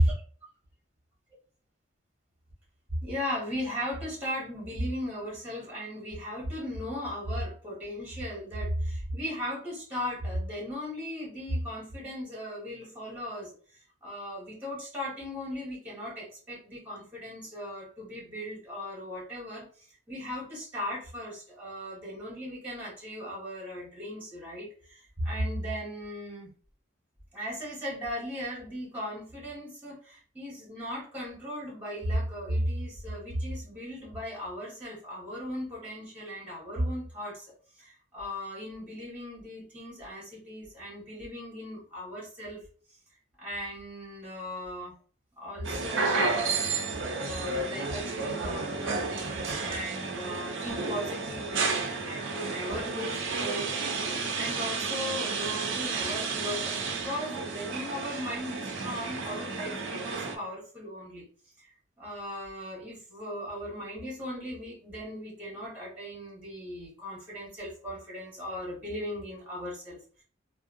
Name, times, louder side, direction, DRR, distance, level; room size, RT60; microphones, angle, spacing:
voice 1, 3.0-13.5 14.0-19.6 20.1-26.5 27.3-37.5 37.8-42.6 43.4-45.0 45.4-46.3 47.0-61.3 61.6-61.7 62.0-70.0, equal, 10° right, -5 dB, 1.5 m, -37 dB
sound 1, 45.6-60.4, right 4 dB, 70° right, 0.6 m, -32 dB
3.4 x 2.2 x 2.6 m, 0.43 s
head